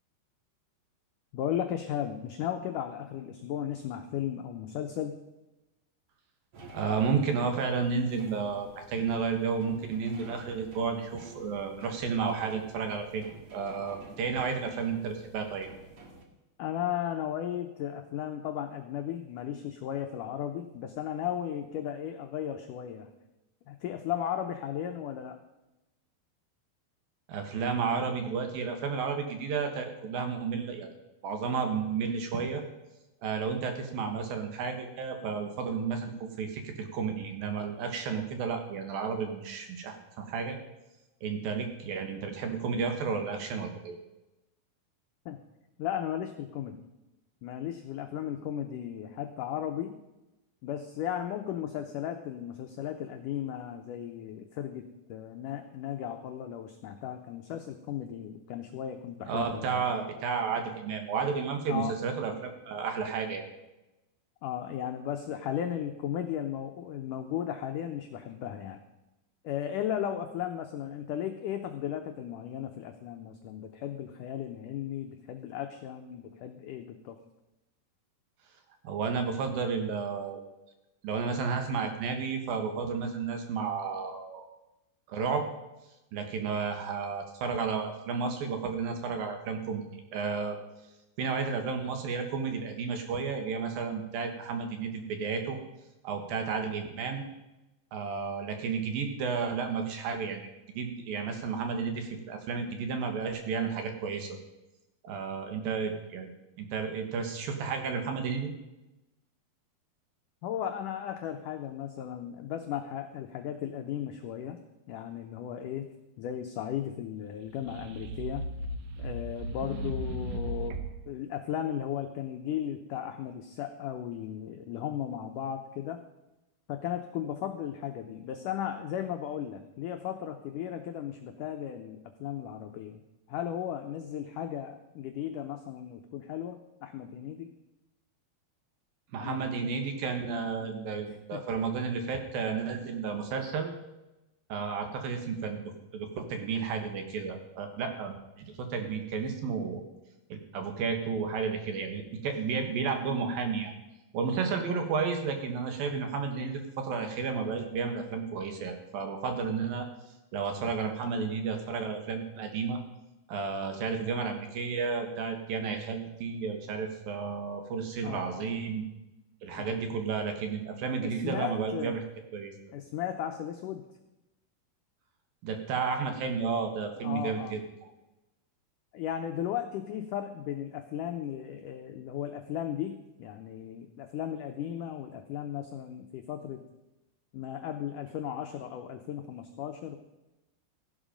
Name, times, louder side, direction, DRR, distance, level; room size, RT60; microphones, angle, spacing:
voice 1, 1.3-5.1 16.6-23.1 23.7-25.4 45.3-45.4 45.8-46.8 47.4-49.9 50.6-59.9 61.7-61.9 64.4-68.8 69.4-77.2 110.4-114.6 114.9-115.9 116.2-118.4 119.0-126.0 126.7-133.0 133.3-137.5 139.2-139.8 140.4-141.0 141.3-141.4 168.0-168.6 169.6-169.8 171.0-172.0 172.7-173.8 177.0-177.5 178.9-186.6 187.3-190.0, left 10 dB, 85° left, 5 dB, 1.8 m, -36 dB
sound 1, 6.5-16.2, right 2 dB, 50° right, 2.1 m, -51 dB
voice 2, 6.7-15.7 27.3-30.9 31.2-32.6 33.2-40.6 41.2-44.0 59.3-63.4 78.8-80.4 81.0-84.5 85.1-85.5 86.1-89.8 90.1-90.6 91.2-95.6 96.0-97.2 97.9-104.3 105.0-106.3 106.6-108.5 139.1-143.7 144.5-145.6 145.9-149.8 150.3-153.7 154.1-159.9 160.3-162.8 163.3-168.8 169.4-172.0 172.3-172.5 175.4-177.6, right 5 dB, 65° right, 5 dB, 3.0 m, -32 dB
sound 2, 117.4-121.1, right 1 dB, 85° right, 1.5 m, -36 dB
15.5 x 11.5 x 5.2 m, 0.98 s
omnidirectional pair, 4.7 m